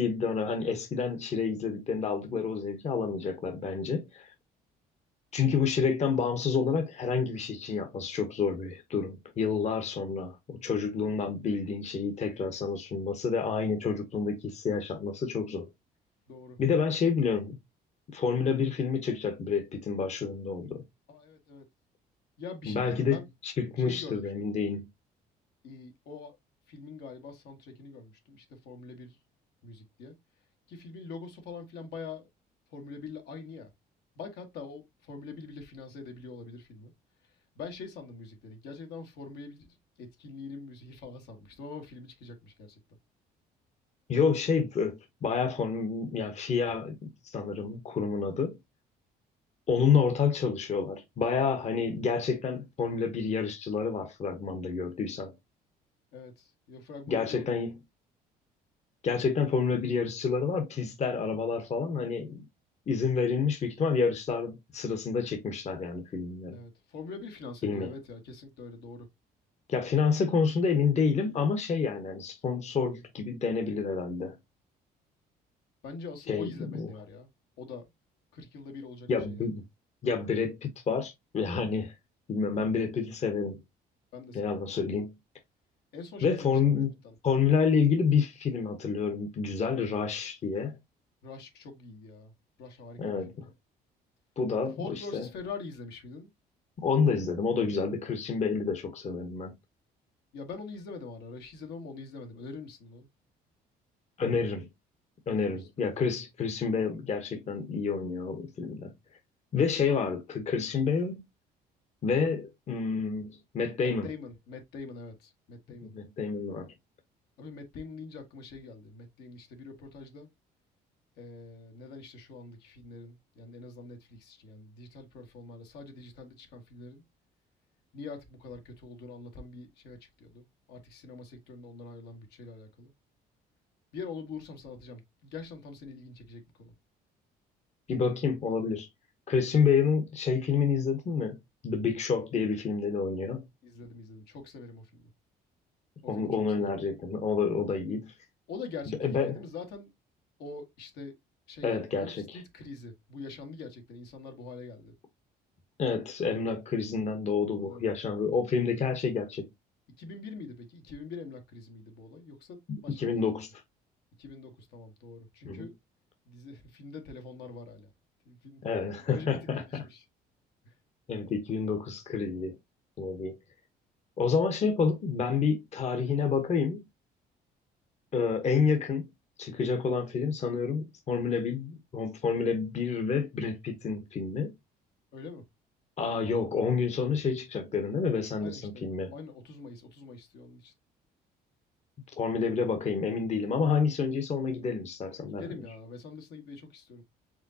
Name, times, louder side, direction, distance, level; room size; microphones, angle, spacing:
voice 1, 0.0-4.3 5.3-15.7 16.6-17.6 18.1-20.8 22.7-23.2 23.4-24.8 44.1-48.6 49.7-55.4 57.1-57.8 59.0-62.5 62.9-66.6 67.6-67.9 69.7-74.4 76.3-76.9 79.1-79.6 80.0-81.9 82.3-83.6 84.3-85.1 86.2-86.9 87.2-90.8 93.0-93.4 94.4-95.3 96.8-99.5 104.2-104.7 105.3-108.9 109.5-111.2 112.0-114.1 115.9-116.7 137.9-138.9 139.3-141.4 141.6-143.4 146.1-148.1 149.0-149.4 151.6-152.4 155.8-159.5 162.7-163.5 165.4-165.7 168.6-169.8 171.1-172.6 173.0-173.4 174.2-176.8 178.1-179.1 179.4-184.5 186.0-189.1 192.2-195.5, left 5 dB, 40° left, 1.0 m, -29 dB
voice 2, 16.3-16.6 17.1-17.2 21.1-21.7 22.4-23.3 23.8-24.5 25.6-26.4 26.7-29.2 29.6-30.1 30.7-32.3 32.7-33.7 34.1-36.9 37.2-42.8 56.1-57.6 66.5-69.1 75.8-77.3 77.6-77.9 78.3-79.4 84.1-84.6 85.9-87.1 91.2-92.3 92.6-93.3 94.8-96.3 100.3-103.1 105.3-106.1 113.8-115.9 117.4-120.3 121.2-127.0 127.9-132.9 133.9-136.7 143.6-145.1 146.0-146.8 148.5-149.9 150.4-151.1 151.5-151.7 152.0-154.9 157.6-157.9 160.0-163.3 164.2-165.7 166.3-167.9 168.2-168.6 169.1-170.0 170.6-170.7 185.1-185.4 188.4-190.7 195.3-197.0, left 4 dB, 75° left, 1.6 m, -44 dB
4.9 x 3.8 x 2.7 m
cardioid pair, 110°, 17 cm